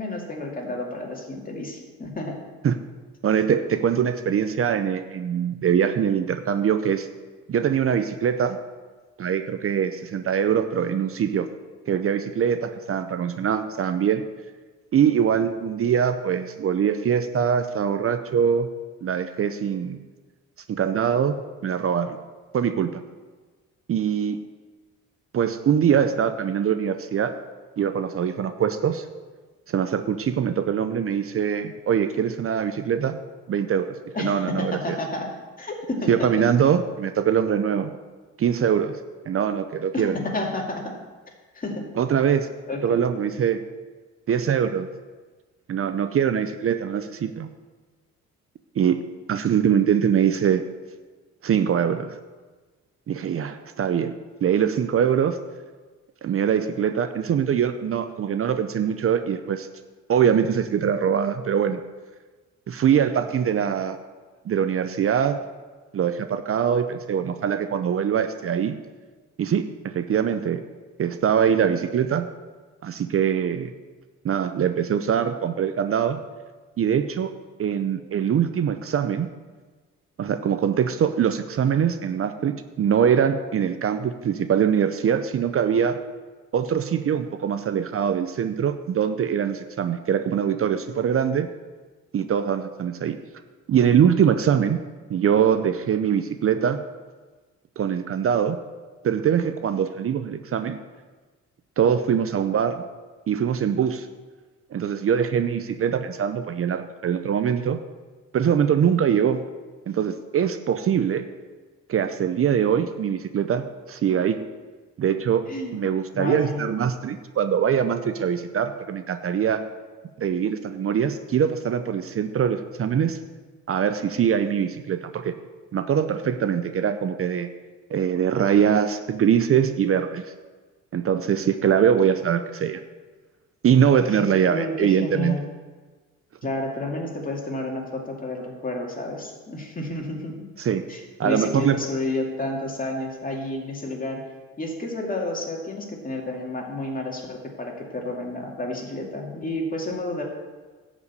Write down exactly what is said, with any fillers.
menos tengo el candado para la siguiente bici. Bueno, te, te cuento una experiencia en, en, de viaje en el intercambio, que es, yo tenía una bicicleta, pagué creo que sesenta euros, pero en un sitio que vendía bicicletas, que estaban recondicionadas, que estaban bien, y igual un día pues volví de fiesta, estaba borracho, la dejé sin, sin candado, me la robaron, fue mi culpa. Y pues un día estaba caminando a la universidad, iba con los audífonos puestos, se me acerca un chico, me toca el hombro y me dice, oye, ¿quieres una bicicleta? veinte euros. Y dije, no, no, no, gracias. Sigo caminando y me toca el hombro de nuevo, quince euros. Y no, no, que lo quiero. Otra vez, me toca el hombro y dice, diez euros. Y no, no quiero una bicicleta, no necesito. Y hace el último intento y me dice, cinco euros. Dije, ya, está bien. Le di los cinco euros. Me dio la bicicleta. En ese momento yo no, como que no lo pensé mucho y después, obviamente esa bicicleta era robada, pero bueno. Fui al parking de la, de la universidad, lo dejé aparcado y pensé, bueno, ojalá que cuando vuelva esté ahí. Y sí, efectivamente, estaba ahí la bicicleta, así que nada, la empecé a usar, compré el candado y de hecho en el último examen, o sea, como contexto, los exámenes en Maastricht no eran en el campus principal de la universidad, sino que había otro sitio un poco más alejado del centro donde eran los exámenes, que era como un auditorio súper grande y todos daban los exámenes ahí. Y en el último examen yo dejé mi bicicleta con el candado, pero el tema es que cuando salimos del examen todos fuimos a un bar y fuimos en bus. Entonces yo dejé mi bicicleta pensando, pues ya la recogeré en otro momento, pero ese momento nunca llegó. Entonces es posible que hasta el día de hoy mi bicicleta siga ahí. De hecho, me gustaría visitar Maastricht, cuando vaya a Maastricht a visitar, porque me encantaría revivir estas memorias. Quiero pasarme por el centro de los exámenes a ver si sigue ahí mi bicicleta, porque me acuerdo perfectamente que era como que de, eh, de rayas grises y verdes. Entonces, si es que la veo, voy a saber que es ella. Y no voy a tener la llave, evidentemente. Claro, pero al menos te puedes tomar una foto para el recuerdo, ¿sabes? Sí, a lo mejor me sobrevivió tantos años allí en ese lugar. Y es que es verdad, o sea, tienes que tener también ma muy mala suerte para que te roben la, la bicicleta. Y pues a modo de,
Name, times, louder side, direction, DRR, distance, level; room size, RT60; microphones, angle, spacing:
voice 1, 0.0-2.4 34.1-35.3 35.6-36.5 39.9-41.0 41.5-41.9 42.7-43.0 115.5-115.8 116.1-116.7 134.1-135.5 136.4-140.3 140.9-144.2 144.6-150.2, left 2 dB, 30° left, 0 dB, 2.4 m, -30 dB
voice 2, 3.2-7.1 7.5-8.6 9.2-11.5 11.9-14.2 14.9-18.7 19.0-20.0 20.7-22.2 22.5-23.0 23.9-24.4 25.3-27.3 27.8-29.0 29.7-33.2 33.5-35.0 36.1-37.9 38.4-38.9 39.3-40.1 42.0-42.5 42.8-43.6 44.3-44.9 45.7-47.5 48.8-50.6 51.4-52.1 53.1-54.1 54.4-55.4 56.2-59.7 60.1-61.8 62.7-64.0 64.5-65.4 65.9-68.8 69.4-70.6 71.0-72.3 72.8-73.7 74.2-76.2 76.8-77.3 77.6-79.3 80.2-86.0 86.5-91.5 92.1-93.2 93.7-94.8 95.1-96.8 97.8-98.6 99.0-100.8 101.8-102.8 103.3-104.1 104.7-107.8 108.3-109.4 109.9-111.2 111.9-114.4 115.0-115.4 115.7-119.6 120.2-123.2 123.7-125.3 125.7-127.5 127.9-130.2 130.9-132.8 133.6-135.4 140.6-140.8 141.2-141.8, right 8 dB, 45° right, 9 dB, 0.6 m, -23 dB
12.0 x 5.1 x 8.3 m, 1.4 s
cardioid pair, 90°, 30 cm